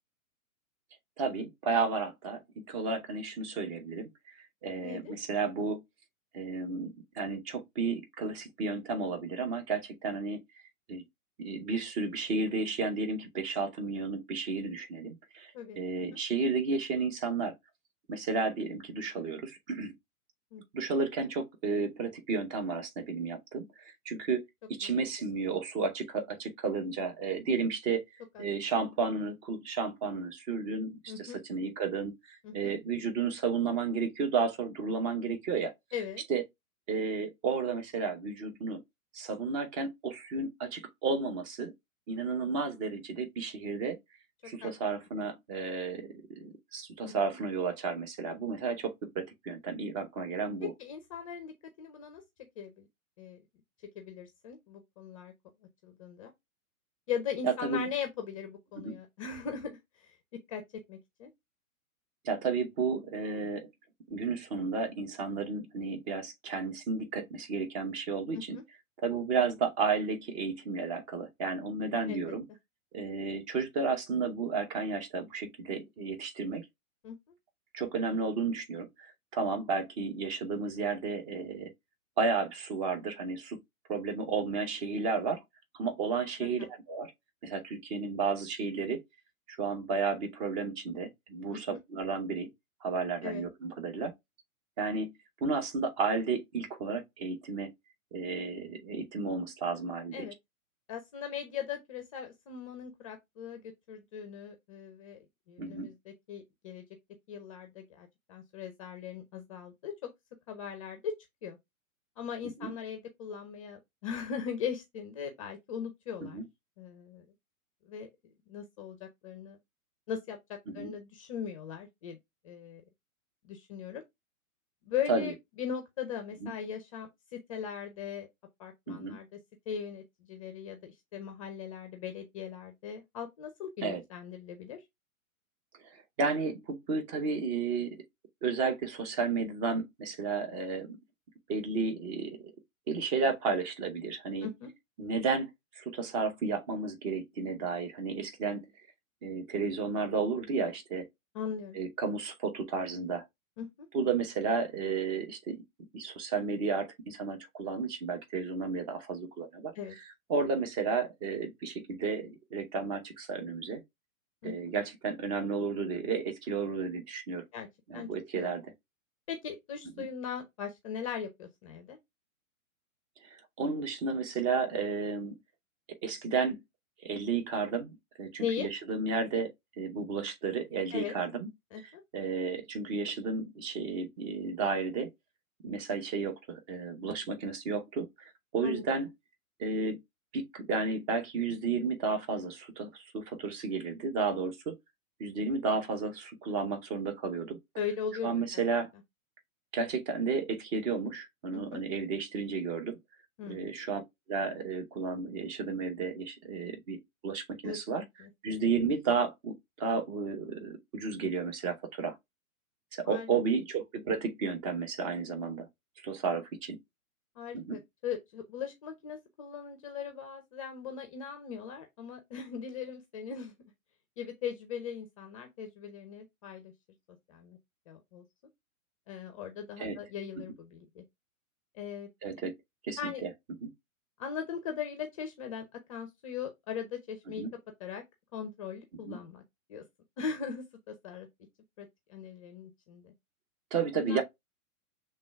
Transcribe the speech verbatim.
Tabii, bayağı var hatta. İlk olarak, hani, şunu söyleyebilirim. Eee, Nedir? mesela bu, emm, yani, çok bir klasik bir yöntem olabilir ama gerçekten, hani, eee, iii, bir sürü bir şehirde yaşayan diyelim ki beş altı milyonluk bir şehri düşünelim. Tabii. Hı Eee, hı. şehirdeki yaşayan insanlar mesela diyelim ki duş alıyoruz. Hı Duş hı. alırken çok, eee, pratik bir yöntem var aslında benim yaptığım. Çünkü Çok içime merak sinmiyor o ettim. su açık açık kalınca. Eee, diyelim, işte, Çok eee, haklısın. şampuanını kul şampuanını sürdün, Hı işte, hı. saçını yıkadın, Hı hı. eee, vücudunu sabunlaman gerekiyor, daha sonra durulaman gerekiyor ya. Evet. İşte, eee, orada mesela vücudunu sabunlarken o suyun açık olmaması inanılmaz derecede bir şehirde su Çok haklısın. tasarrufuna, eee, su Hı hı. tasarrufuna yol açar mesela. Bu mesela çok bir pratik bir yöntem. İlk aklıma gelen bu. Peki, insanların dikkatini buna nasıl çekebil eee, çekebilirsin bu konular ko açıldığında? Ya da Ya, tabii. insanlar ne yapabilir bu Hı hı. konuya dikkat çekmek için? Ya, tabii bu, eee, günün sonunda insanların, hani, biraz kendisinin dikkat etmesi gereken bir şey olduğu Hı için hı. tabii bu biraz da ailedeki eğitimle alakalı. Yani, onu neden diyorum? Elbette. Eee, çocukları aslında bu erken yaşta bu şekilde yetiştirmek Hı hı. çok önemli olduğunu düşünüyorum. Tamam, belki yaşadığımız yerde, eee, bayağı bir su vardır. Hani, su problemi olmayan şehirler var ama olan şehirler Mutlaka. de var. Mesela Türkiye'nin bazı şehirleri şu an bayağı bir problem içinde. Hı Bursa hı. bunlardan biri haberlerden Evet. gördüğüm kadarıyla. Yani, bunu aslında ailede ilk olarak eğitime, eee, eğitim olması lazım ailedeki. Evet. Aslında medyada küresel ısınmanın kuraklığa götürdüğünü, eee, ve Hı hı. önümüzdeki, gelecekteki yıllarda gerçekten su rezervlerinin azaldığı çok sık haberlerde çıkıyor. Ama Hı hı. insanlar evde kullanmaya geçtiğinde belki Hı unutuyorlar, hı. eee, ve nasıl olacaklarını, nasıl Hı hı. yapacaklarını düşünmüyorlar diye, eee, düşünüyorum. Böyle Tabii. bir noktada Hı hı. mesela yaşam sitelerde, Hı hı. apartmanlarda, site yöneticileri ya da, işte, mahallelerde, belediyelerde halk nasıl Evet. bilinçlendirilebilir? Yani, bu, böyle, tabii, eee, özellikle sosyal medyadan mesela, eee, belli, eee, belli şeyler paylaşılabilir. Hı Hani, hı. neden su tasarrufu yapmamız gerektiğine dair. Hani, eskiden, eee, televizyonlarda olurdu ya, işte, Anlıyorum. eee, kamu spotu tarzında. Hı hı. Bu da mesela, eee, işte, sosyal medyayı artık insanlar çok kullandığı için belki televizyondan bile daha fazla kullanıyorlar. Evet. Orada mesela, eee, bir şekilde reklamlar çıksa önümüze, Hı Eee, hı. gerçekten önemli olurdu diye ve etkili olurdu diye düşünüyorum. Gerçekten Yani bu çok iyi olur. etkilerdi. Peki, duş Hı hı. suyundan başka neler yapıyorsun evde? Onun dışında mesela, emm, e eskiden elde yıkardım. Eee, çünkü Neyi? yaşadığım yerde, eee, bu bulaşıkları elde Evet. yıkardım. Hı hı. Eee, çünkü yaşadığım şey, eee, dairede mesela şey yoktu, eee, bulaşık makinesi yoktu. O Anladım. yüzden, eee, bir k yani belki yüzde yirmi daha fazla su ta su faturası gelirdi. Daha doğrusu yüzde yirmi daha fazla su kullanmak zorunda kalıyordum. Öyle Şu an oluyordur mesela gerçekten. gerçekten de etki ediyormuş. Hı Onu, hı. hani, ev değiştirince gördüm. Eee, Hımm. şu an mesela, eee, kullan yaşadığım evde yaş eee, bir bulaşık makinesi Bulaşık var. makinesi. yüzde yirmi daha u daha, ııı, ucuz geliyor mesela fatura. Mesela o o Harika. bir çok bir pratik bir yöntem mesela aynı zamanda su tasarrufu için. Hı hı. Harika. Çı çı bulaşık makinesi kullanıcıları bazen buna inanmıyorlar ama dilerim senin gibi tecrübeli insanlar tecrübelerini paylaşır, sosyal medya olsun. Eee, orada daha Evet. da Hı yayılır hı. bu bilgi. Eee, Evet, evet. yani, Kesinlikle. Hı hı. anladığım kadarıyla çeşmeden akan suyu arada Hı çeşmeyi hı. kapatarak kontrollü Hı hı. kullanmak diyorsun. Su tasarrufu için pratik önerilerinin içinde. Tabii, tabii. Ya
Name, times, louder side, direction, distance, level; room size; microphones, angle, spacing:
voice 1, 1.2-2.4 2.7-4.1 4.6-5.8 6.3-10.4 10.9-11.0 11.4-15.5 15.8-17.5 18.1-19.9 20.7-23.7 24.0-24.4 24.8-28.0 28.4-35.7 36.3-36.4 36.9-38.8 39.1-41.7 42.1-44.0 44.4-50.7 57.4-57.9 58.8-59.0 62.2-63.7 64.1-68.6 69.0-72.4 72.9-76.7 77.7-81.7 82.2-83.6 83.9-85.4 85.8-87.1 87.4-89.0 89.5-92.5 92.8-94.1 94.8-95.1 95.4-97.7 98.1-100.3 105.6-105.9 112.6-112.7 116.2-116.4 120.7-120.9 125.1-125.3 126.4-126.5 128.9-129.2 133.8-134.0 136.2-138.0 138.4-141.0 141.5-142.4 142.9-144.5 145.0-145.5 145.8-148.6 149.2-151.0 151.7-153.2 153.9-155.6 155.9-159.7 160.3-163.8 164.4-167.5 167.9-168.7 170.0-170.1 173.6-175.3 176.0-176.6 177.0-179.5 179.8-181.5 181.8-185.1 185.6-188.1 188.5-189.1 189.6-190.0 190.3-194.8 195.2-197.6 198.2-198.9 199.7-203.0 203.5-204.0 204.3-208.0 208.4-212.2 212.9-215.7 216.0-216.8 217.5-217.8 229.8-230.0 232.2-232.5 232.8-233.3 233.6-233.7 237.4-237.5 239.0-239.2 243.7-244.2, right 4 dB, 25° right, 0.7 m, -32 dB
voice 2, 4.8-5.1 15.5-15.8 20.5-20.9 24.8-25.0 31.1-31.4 32.4-32.7 35.9-36.2 44.4-44.7 47.0-47.1 50.8-51.5 51.8-52.2 52.6-52.9 53.2-53.4 54.0-55.3 55.8-56.3 57.1-61.3 68.3-68.4 72.1-72.2 77.0-77.1 86.6-86.7 91.5-91.8 93.2-93.4 100.1-100.3 100.9-105.2 105.5-106.8 107.3-110.1 110.5-111.1 111.4-111.6 112.2-116.4 116.8-117.2 117.8-118.1 118.5-119.6 120.1-122.2 122.4-122.8 123.4-124.0 124.8-128.3 128.6-129.3 129.7-130.0 130.3-134.8 144.4-144.7 151.3-151.8 153.6-153.9 159.7-159.9 164.4-164.7 167.5-167.7 167.9-168.1 168.4-168.5 169.3-172.0 178.4-178.7 180.9-181.1 181.7-182.0 188.6-188.8 197.8-198.6 201.5-201.8 203.4-203.7 207.6-207.8 208.2-208.3 213.0-213.3 217.4-223.5 224.2-226.7 227.3-227.6 227.9-228.2 229.1-231.0 231.7-232.1 233.0-233.2 234.2-237.4 237.8-238.0 238.3-239.4 239.7-239.8 240.2-241.3 241.8-243.1 243.9-244.2, left 7 dB, 25° left, 0.5 m, -39 dB
6.8 x 3.2 x 2.2 m
figure-of-eight pair, 120°, 43 cm